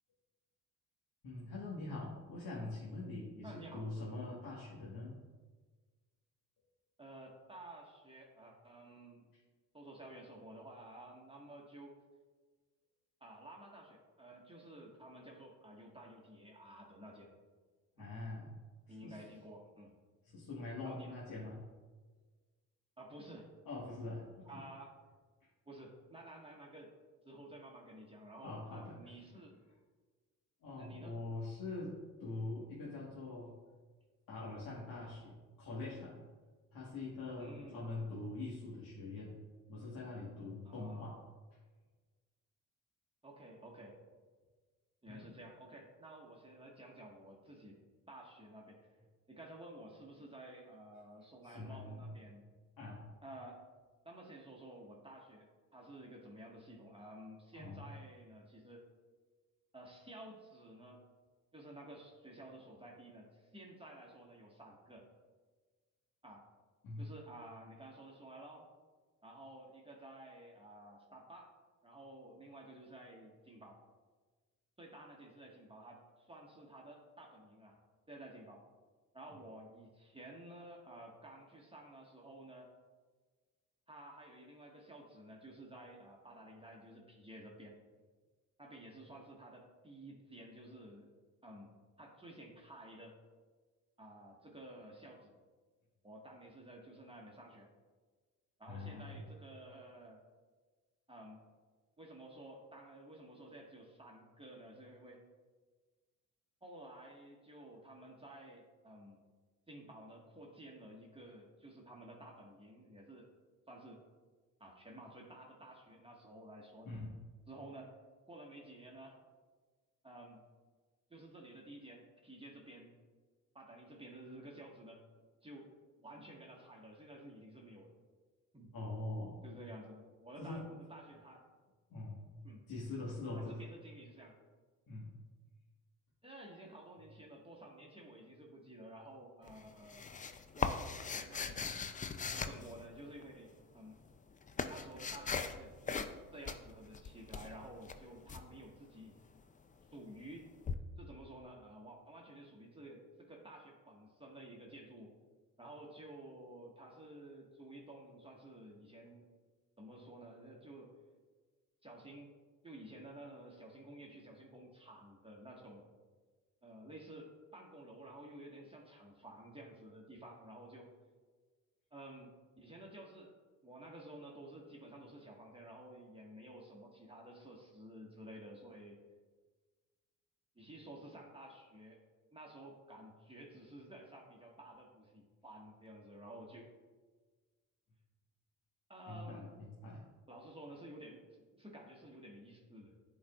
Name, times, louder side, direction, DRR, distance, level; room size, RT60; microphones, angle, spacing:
voice 1, 1.2-5.2 18.0-18.6 18.9-19.2 20.2-21.6 23.6-24.6 28.4-29.0 29.3-29.4 30.6-33.5 34.3-36.1 36.7-39.4 39.6-41.2 45.1-45.3 51.5-52.1 52.8-53.1 57.5-57.9 66.8-67.0 98.7-99.2 116.8-117.2 128.7-129.4 130.4-130.6 131.9-133.6 134.9-135.2 189.1-190.0, left 2 dB, 55° left, -6 dB, 1.6 m, -44 dB
voice 2, 3.4-3.9 7.0-9.3 9.7-11.9 13.2-17.3 18.0-18.1 18.9-19.9 20.8-21.2 23.0-23.5 24.4-25.0 25.7-26.9 27.2-29.6 30.8-31.1 37.4-37.8 40.6-41.1 43.2-44.0 45.0-47.8 48.1-48.9 49.3-52.4 53.2-53.6 54.0-58.8 59.7-61.0 61.5-65.1 66.2-66.5 67.0-68.7 69.2-71.5 71.8-73.8 74.8-77.8 78.1-78.6 79.1-82.7 83.9-87.8 88.6-91.1 91.4-91.7 92.0-93.2 94.0-95.3 96.0-97.7 98.6-100.2 101.1-101.4 102.0-105.2 106.6-109.2 109.7-113.3 113.7-114.0 114.6-116.9 117.5-117.9 118.3-119.2 120.0-120.4 121.1-122.9 123.5-125.0 125.4-125.7 126.0-127.9 128.5-128.7 129.4-131.4 132.4-132.6 133.3-134.3 136.2-140.1 140.6-141.6 142.3-144.0 144.7-145.7 146.3-149.1 149.9-150.5 151.0-155.1 155.6-159.2 159.8-160.9 161.8-162.3 162.6-165.8 166.6-170.9 171.9-173.3 173.6-179.0 180.5-182.0 182.3-186.7 188.9-189.5 190.3-192.9, right 1 dB, 15° right, -2 dB, 1.5 m, -53 dB
sound 1, 139.5-143.3 144.0-145.6 145.9-146.2 146.4-148.4 150.7-150.8, left 5 dB, 20° left, 0.4 m, -39 dB
10.5 x 4.3 x 2.4 m, 1.4 s
hypercardioid pair, 55°, 43 cm